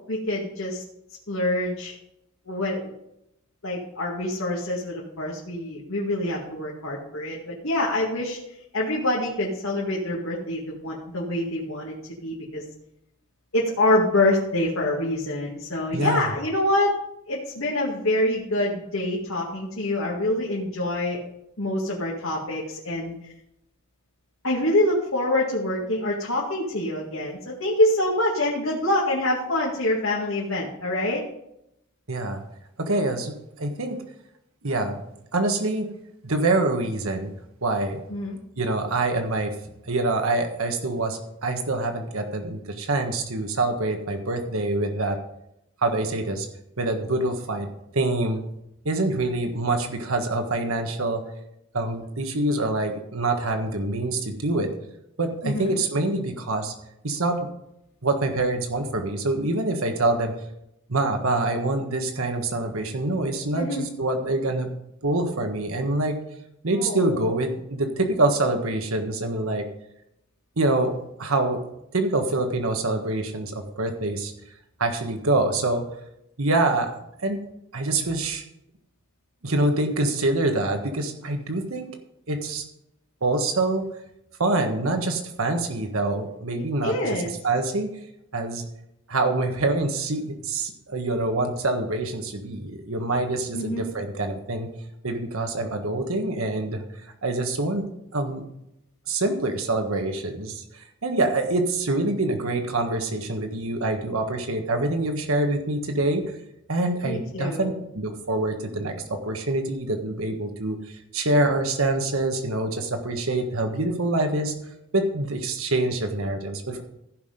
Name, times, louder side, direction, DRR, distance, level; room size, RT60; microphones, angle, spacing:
voice 1, 0.1-0.8 1.3-1.9 2.5-3.0 3.6-8.4 8.7-12.6 13.5-17.0 17.3-21.2 21.6-23.1 24.4-31.2 38.1-38.4 55.4-55.7 63.5-63.9 66.7-67.3 86.8-87.3 93.5-93.9 107.0-107.7, left 1 dB, 75° left, -4 dB, 2.1 m, -26 dB
voice 2, 15.9-16.3 32.1-32.4 32.8-34.0 34.6-34.9 35.3-35.9 36.2-37.3 37.6-38.0 38.6-39.5 39.9-45.2 45.8-46.5 46.8-47.7 47.9-48.4 48.8-51.2 51.7-54.7 55.2-56.7 57.0-57.5 58.0-60.3 60.9-64.7 65.0-66.2 66.6-69.6 70.6-70.9 71.2-71.6 71.9-74.3 74.8-75.8 76.4-76.9 77.2-77.4 77.7-78.4 79.4-81.8 82.3-82.6 83.2-83.8 84.4-86.9 87.4-87.9 88.3-88.7 89.1-94.7 95.0-96.8 97.2-97.8 98.1-98.4 99.1-106.2 106.7-108.9 109.2-110.8 111.1-114.5 114.9-116.8, right 2 dB, 80° right, 5 dB, 1.5 m, -25 dB
15.5 x 5.8 x 5.2 m, 0.81 s
head